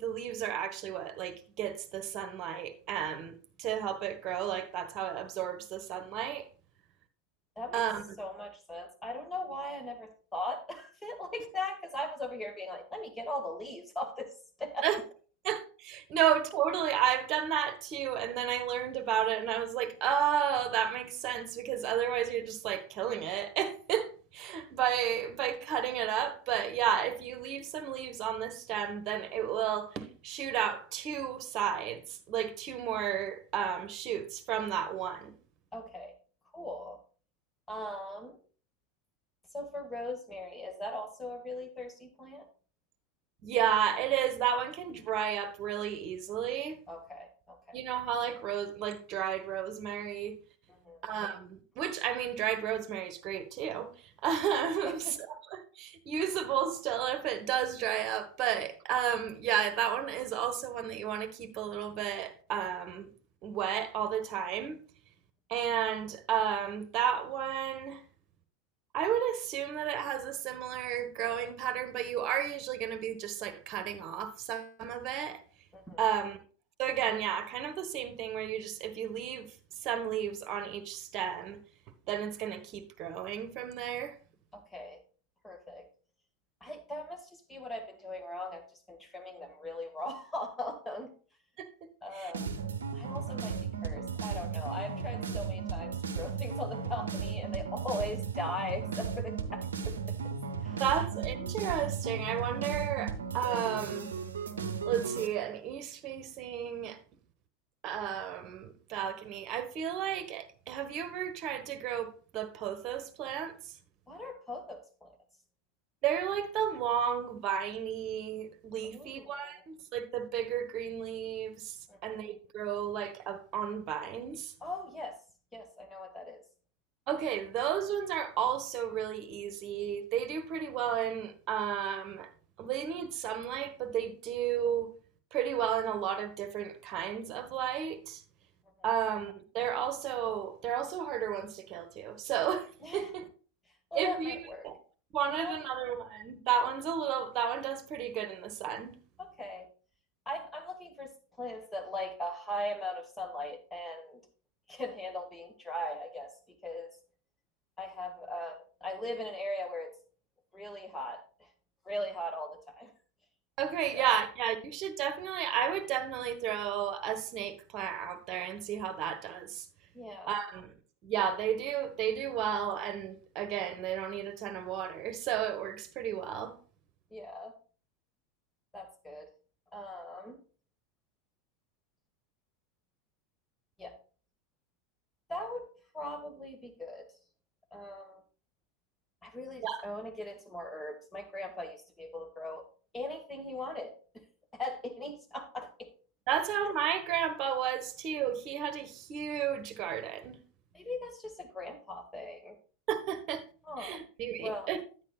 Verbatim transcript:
the leaves are actually what like gets the sunlight um, to help it grow. Like that's how it absorbs the sunlight. That makes um, so much sense. I don't know why I never thought of it like that, because I was over here being like, let me get all the leaves off this stem. No, totally. I've done that too. And then I learned about it and I was like, oh, that makes sense, because otherwise you're just like killing it by by cutting it up. But yeah, if you leave some leaves on the stem, then it will shoot out two sides, like two more um, shoots from that one. Okay, cool. Um, so for rosemary, is that also a really thirsty plant? Yeah, it is. That one can dry up really easily. Okay, okay. You know how like rose, like dried rosemary, mm-hmm. um, which I mean, dried rosemary is great too. Um, so, usable still if it does dry up, but um, yeah, that one is also one that you want to keep a little bit um, wet all the time. And um, that one, I would assume that it has a similar growing pattern, but you are usually going to be just like cutting off some of it. Mm-hmm. Um, so again, yeah, kind of the same thing where you just, if you leave some leaves on each stem, then it's going to keep growing from there. Okay, perfect. I, that must just be what I've been doing wrong. I've just been trimming them really wrong. um, I also might be cursed. I don't know. I've tried so many times to grow things on the balcony and they always die except for the cactus. That's interesting. I wonder, um, let's see, an east-facing um, balcony. I feel like, have you ever tried to grow the pothos plants? What are pothos plants? They're like the long, viney, leafy Ooh. ones, like the bigger green leaves, and they grow like on vines. Oh, yes. Yes, I know what that is. Okay, those ones are also really easy. They do pretty well in, um, they need sunlight, but they do pretty well in a lot of different kinds of light. Um, they're also, they're also harder ones to kill too. So well, if you wanted another one, that one's a little, that one does pretty good in the sun. Okay. I'm, I'm looking for plants that like a high amount of sunlight and can handle being dry, I guess, because I have, uh, I live in an area where it's really hot, really hot all the time. Okay, yeah, yeah, you should definitely, I would definitely throw a snake plant out there and see how that does. Yeah. Um, yeah, they do, they do well, and again, they don't need a ton of water, so it works pretty well. Yeah, that's good. Um, yeah, that would probably be good. Um, I really just, yeah. I want to get into more herbs. My grandpa used to be able to grow anything he wanted at any time. That's how my grandpa was too. He had a huge garden. Maybe that's just a grandpa thing. Oh, maybe. Well,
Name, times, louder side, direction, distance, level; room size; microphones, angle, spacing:
voice 1, 0.0-6.5 7.7-8.0 14.8-15.0 15.4-35.3 43.4-46.8 47.7-50.3 51.0-63.1 63.4-64.8 65.5-68.0 68.9-75.4 76.0-76.4 76.8-79.5 79.8-81.6 82.1-84.2 91.6-92.3 100.7-104.1 104.8-107.0 107.8-113.6 116.0-121.8 122.0-124.5 127.1-132.3 132.6-134.9 135.3-138.2 138.8-143.3 143.9-144.4 144.6-144.7 145.1-149.0 163.6-169.7 170.3-170.7 171.0-176.6 189.6-189.9 196.3-200.4 202.9-203.4 203.8-204.8, right 9 dB, 45° right, 1.3 m, -33 dB
voice 2, 7.6-7.9 8.2-14.3 14.6-14.9 35.7-36.1 36.5-37.0 37.7-38.4 39.5-42.5 46.9-47.8 50.7-51.0 54.8-55.2 75.7-76.0 84.5-85.0 85.4-85.9 86.6-91.1 92.0-92.5 92.9-100.2 100.6-100.8 114.1-115.1 118.8-119.6 121.9-122.3 124.6-125.2 125.5-126.4 142.8-143.1 143.9-144.7 145.3-145.6 149.2-149.7 150.3-151.1 151.4-154.2 154.7-156.9 157.8-159.9 160.5-161.5 161.9-162.9 163.9-164.2 169.9-170.4 177.1-177.6 178.7-179.3 179.7-180.4 183.8-184.0 185.3-185.7 185.9-187.1 187.7-188.2 189.2-192.6 192.9-194.2 194.5-195.9 200.7-202.6 203.6-204.0 204.4-204.7, left 1 dB, 15° left, 1.9 m, -40 dB
sound 1, 92.3-105.3, right 6 dB, 85° right, 0.8 m, -35 dB
9.9 x 9.7 x 2.4 m
hypercardioid pair, 90°, 0 cm